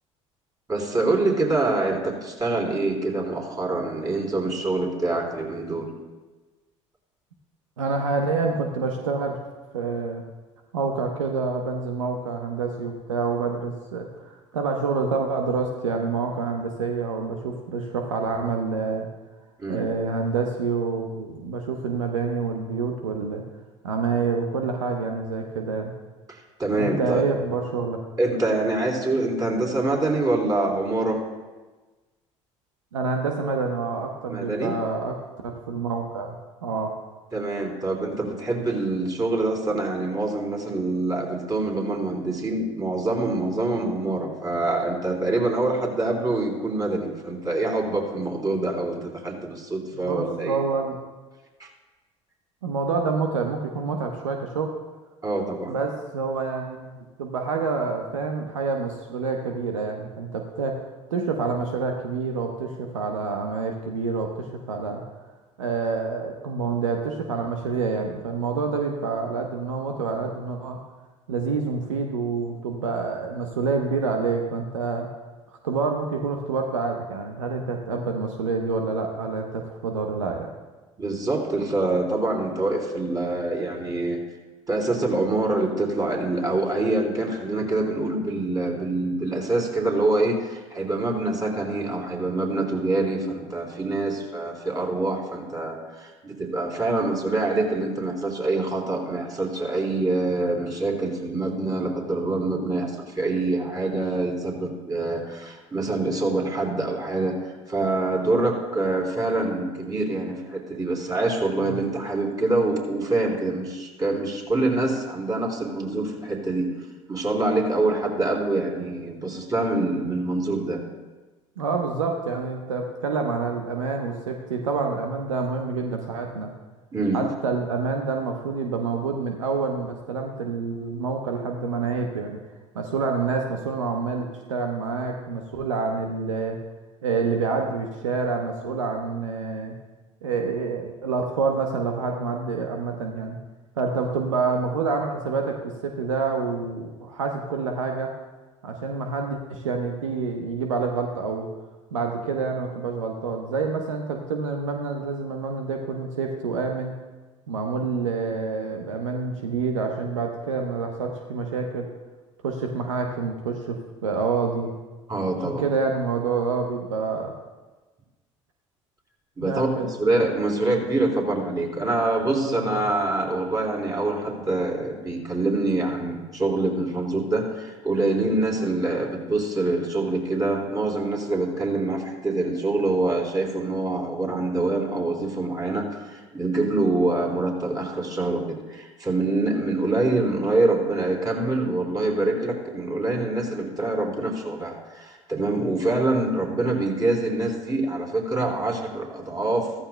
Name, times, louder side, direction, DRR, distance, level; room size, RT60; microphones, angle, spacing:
voice 1, 0.7-5.9 19.6-19.8 26.3-27.2 28.2-31.2 34.3-34.7 37.3-50.6 51.6-51.7 55.2-55.7 81.0-84.2 84.7-116.7 117.1-120.8 126.9-127.2 165.1-165.6 169.4-199.8, right 2 dB, 20° right, 0 dB, 3.8 m, -25 dB
voice 2, 7.8-9.4 9.7-10.2 10.7-19.1 19.7-23.4 23.8-25.9 26.7-28.0 32.9-35.1 35.4-36.3 36.6-36.9 49.9-51.0 52.6-54.7 55.7-60.8 61.1-65.0 65.6-70.8 71.3-75.1 75.6-80.5 111.6-111.7 121.6-126.5 127.1-132.4 132.7-136.6 137.0-139.7 140.2-143.4 143.8-148.1 148.6-151.5 151.9-156.9 157.5-161.9 162.4-164.7 165.4-167.3 169.4-169.9 172.3-172.8, right 4 dB, 80° right, 3 dB, 1.0 m, -27 dB
15.0 x 14.5 x 2.2 m, 1.2 s
figure-of-eight pair, 60°, 17 cm